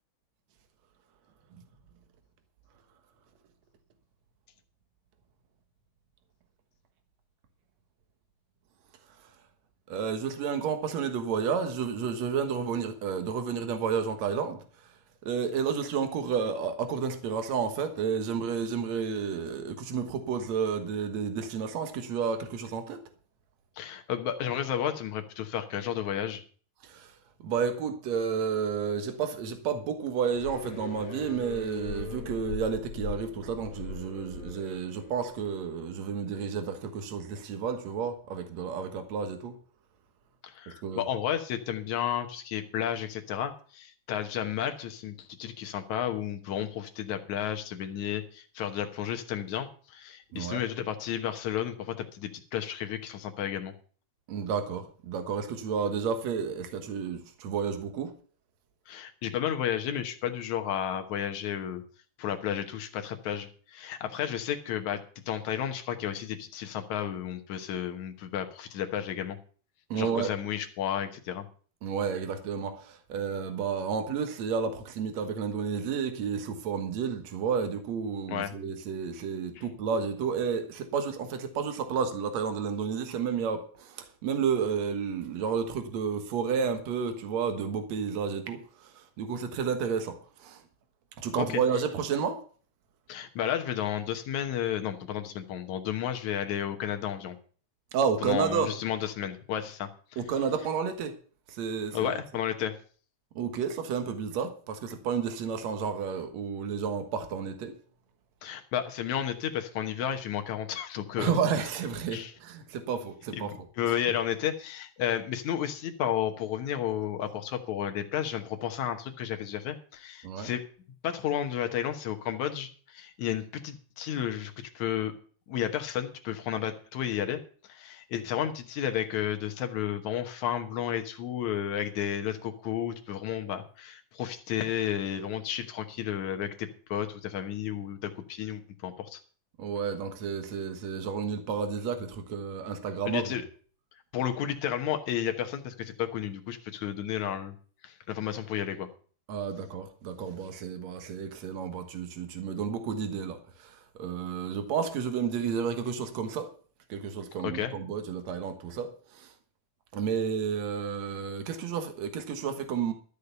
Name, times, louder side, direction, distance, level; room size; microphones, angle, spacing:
voice 1, 9.9-14.6 15.3-23.0 26.8-27.1 27.4-39.5 40.8-41.0 50.3-50.6 54.3-58.1 69.9-70.3 71.8-90.6 91.2-92.4 97.9-98.7 100.2-101.1 101.5-102.1 103.4-107.7 111.2-113.7 120.2-120.5 139.6-143.3 149.3-156.5 156.9-159.3 159.9-162.9, right 6 dB, 65° right, 2.6 m, -31 dB
voice 2, 23.8-26.4 40.4-53.7 58.9-61.8 62.2-69.4 69.9-71.5 78.3-78.5 79.6-79.7 91.4-91.6 93.1-97.4 98.2-100.2 101.9-102.7 108.4-111.3 112.1-112.3 113.3-120.6 121.0-125.1 125.5-127.4 127.7-139.2 143.1-143.4 144.1-147.5 147.8-148.9 157.4-157.7, left 10 dB, 75° left, 2.5 m, -32 dB
sound 1, 30.3-35.7, left 5 dB, 55° left, 2.9 m, -41 dB
13.5 x 6.7 x 6.8 m
omnidirectional pair, 3.4 m